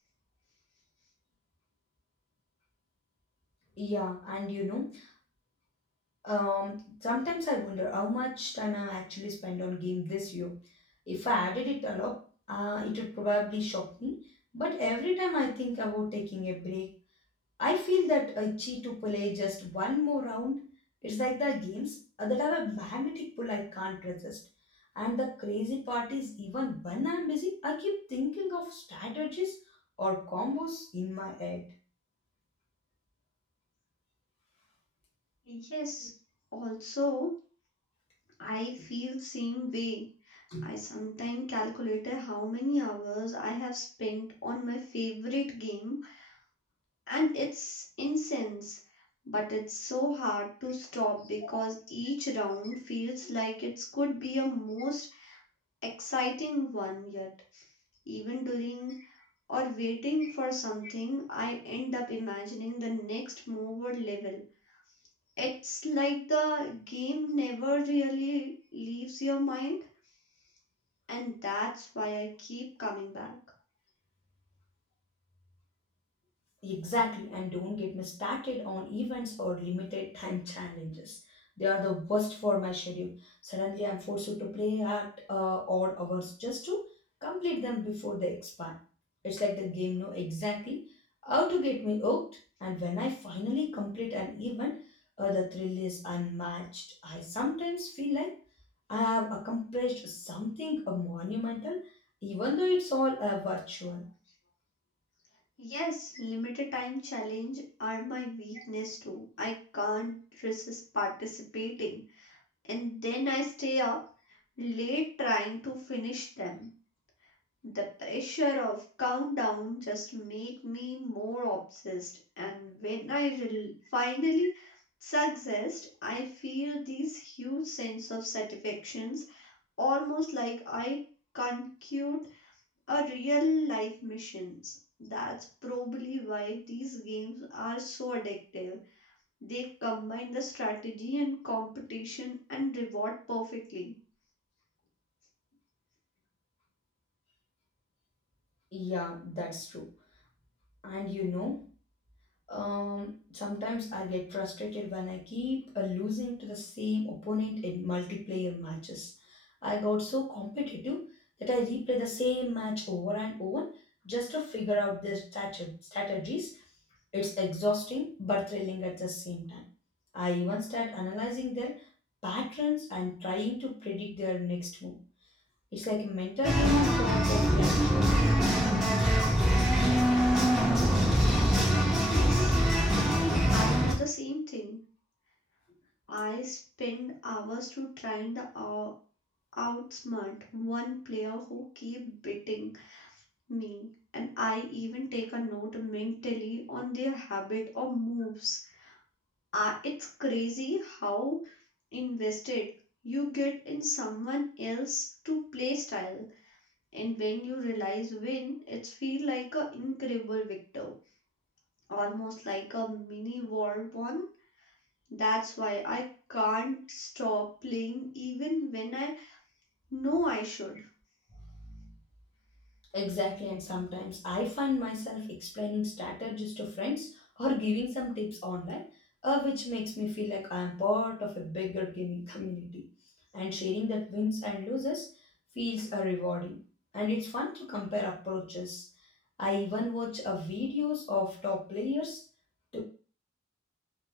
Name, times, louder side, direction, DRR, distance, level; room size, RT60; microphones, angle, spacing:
voice 1, 3.8-5.1 6.2-6.7 7.0-10.6 11.1-12.2 12.5-14.2 14.5-16.9 17.6-20.7 21.0-24.4 25.0-29.5 30.0-31.7 40.5-40.7 60.2-60.3 76.6-81.2 81.6-83.1 83.4-86.9 87.2-88.8 89.2-90.9 91.2-92.3 92.6-94.8 95.2-98.3 98.9-101.9 102.2-104.0 148.7-149.9 150.8-151.6 152.5-161.0 161.4-163.7 164.0-166.5 167.1-169.6 170.1-171.8 172.2-175.0 175.7-178.3 222.9-227.1 227.4-228.9 229.2-232.8 233.3-235.1 235.6-236.6 236.9-238.8 239.4-242.2 242.7-242.8, left 3 dB, 30° left, -3 dB, 0.8 m, -33 dB
voice 2, 35.5-36.1 36.5-37.3 38.4-46.3 47.1-48.8 49.3-55.4 55.8-57.3 57.5-57.6 58.1-58.9 59.5-64.4 65.4-69.8 71.1-73.4 105.6-112.4 112.7-114.0 114.6-116.7 117.6-122.1 122.4-124.7 125.0-129.5 129.8-131.0 131.3-132.2 132.9-134.7 135.0-135.4 135.6-138.8 139.4-143.9 181.9-182.5 183.5-184.8 186.1-188.9 189.6-193.1 193.5-198.9 199.5-199.9 200.2-201.4 201.9-202.7 203.0-206.2 206.9-210.9 211.9-214.3 215.1-216.0 216.3-219.4 219.9-220.8, left 1 dB, 70° left, -1 dB, 0.9 m, -34 dB
sound 1, 176.4-183.9, equal, 5° right, 0.6 m, -24 dB
3.0 x 2.5 x 2.3 m, 0.37 s
head